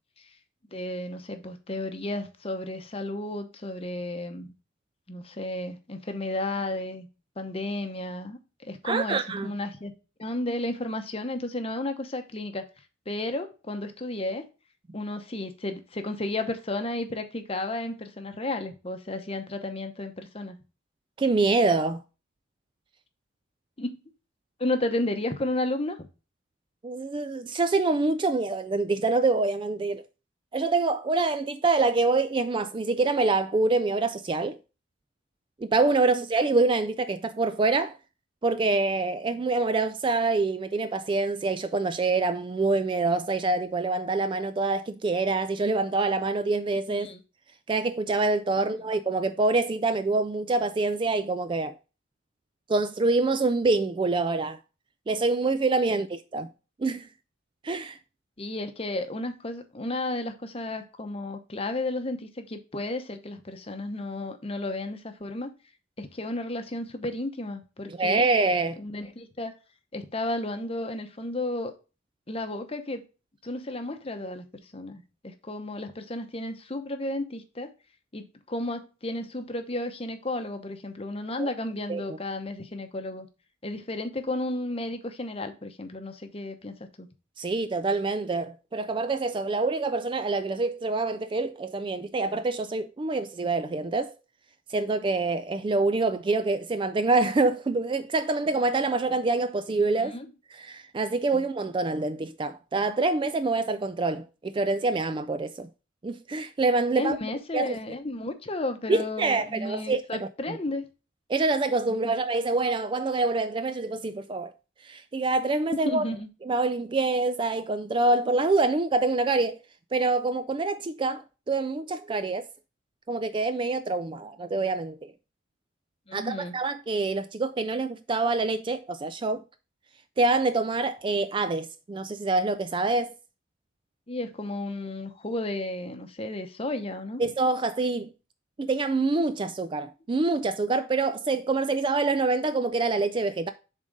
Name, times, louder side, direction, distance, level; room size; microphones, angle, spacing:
voice 1, 0.7-4.5 5.1-7.1 7.4-9.9 10.2-12.7 13.1-14.4 14.9-20.6 23.8-24.0 24.6-26.1 36.1-36.2 46.9-47.2 48.6-48.7 58.4-65.5 66.0-68.2 68.8-69.5 69.9-71.7 72.3-73.0 73.4-77.7 78.1-83.3 83.6-87.1 100.0-100.3 101.3-101.4 107.0-110.9 111.9-112.2 115.8-116.3 126.1-126.5 134.1-137.2, left 2 dB, 30° left, 0.8 m, -33 dB
voice 2, 8.8-9.5 21.2-22.0 26.8-30.0 30.5-34.6 35.6-37.9 38.4-47.1 47.7-51.8 52.7-54.6 55.1-56.5 56.8-57.1 57.6-58.0 67.9-68.8 81.4-81.5 81.9-82.0 87.4-94.1 94.7-100.1 100.5-105.7 106.0-107.2 107.5-107.8 108.9-110.0 110.5-110.6 111.3-114.5 114.8-116.0 116.4-119.6 119.9-122.5 123.1-125.1 126.1-129.4 130.2-133.1 137.2-138.1 138.6-143.5, right 3 dB, 25° right, 0.3 m, -26 dB
7.2 x 3.7 x 5.2 m
head